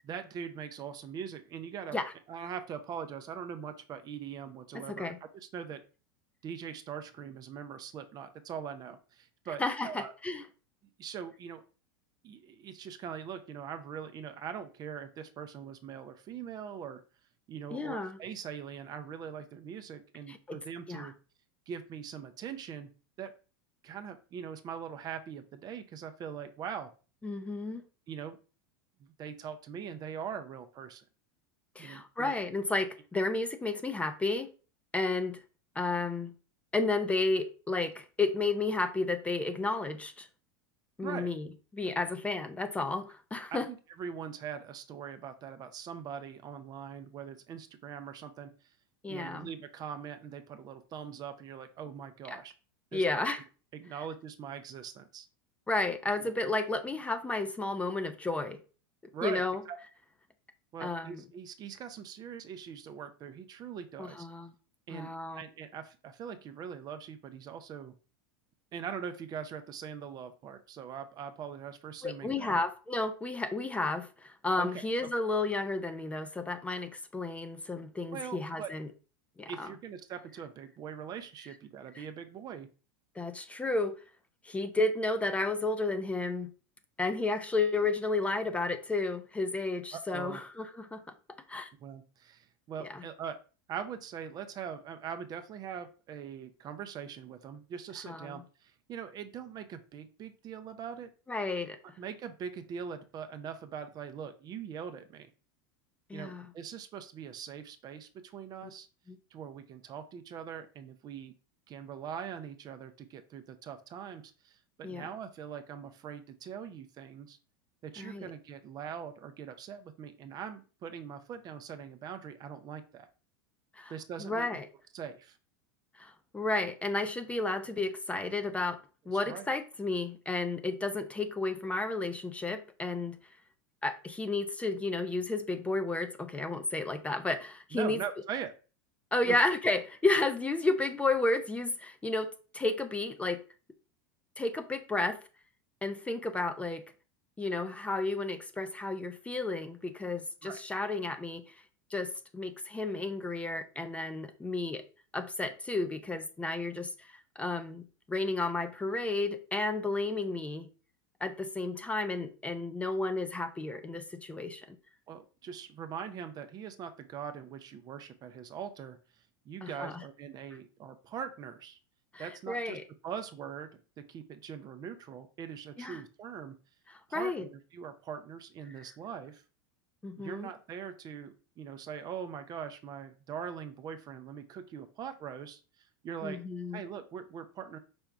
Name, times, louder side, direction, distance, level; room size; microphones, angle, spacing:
voice 1, 0.0-2.0 2.3-5.8 6.4-10.1 11.0-11.6 12.2-17.0 17.5-21.1 21.7-22.9 23.2-23.3 23.8-26.9 28.1-28.4 29.0-31.0 31.8-32.3 41.0-41.3 43.5-48.7 49.1-52.5 52.9-53.0 53.7-55.3 56.2-56.3 59.1-59.8 60.7-64.3 64.9-67.9 68.7-72.5 74.6-74.8 78.1-78.7 79.5-82.7 89.9-90.4 91.8-93.4 93.7-101.1 102.0-105.3 106.1-108.9 109.3-111.3 111.7-117.4 117.8-123.1 123.9-124.6 124.9-125.4 129.1-129.5 137.7-138.5 139.2-139.4 150.4-150.6 153.8-153.9 165.1-169.0 169.5-171.8 172.2-172.8 173.0-173.7 174.0-176.6 177.1-179.4 180.2-186.4 186.7-187.8, right 8 dB, 35° right, 0.6 m, -42 dB
voice 2, 9.6-10.4 17.7-18.2 20.3-20.6 20.9-21.1 27.2-27.8 31.8-34.5 34.9-35.4 35.8-36.3 36.7-40.3 41.0-43.7 49.0-49.5 52.9-53.4 55.7-58.6 59.2-59.6 60.8-61.2 64.0-64.5 64.9-65.4 72.0-78.9 79.4-79.7 81.9-82.1 83.2-83.9 84.4-86.5 87.0-91.0 91.5-91.7 92.8-93.0 98.1-98.4 101.3-101.8 106.1-106.5 109.1-109.2 114.8-115.1 118.0-118.3 123.8-123.9 124.2-124.7 126.0-128.8 129.1-133.2 133.8-138.0 139.1-143.4 144.4-145.2 145.8-146.8 147.4-151.5 151.9-154.8 155.1-160.7 161.2-164.8 169.6-170.0 172.1-172.8 175.8-176.0 176.9-177.4 178.8-178.9 180.0-180.5 186.2-186.8, left 2 dB, 10° left, 0.5 m, -32 dB
5.2 x 2.3 x 4.4 m
supercardioid pair, 115°, 12 cm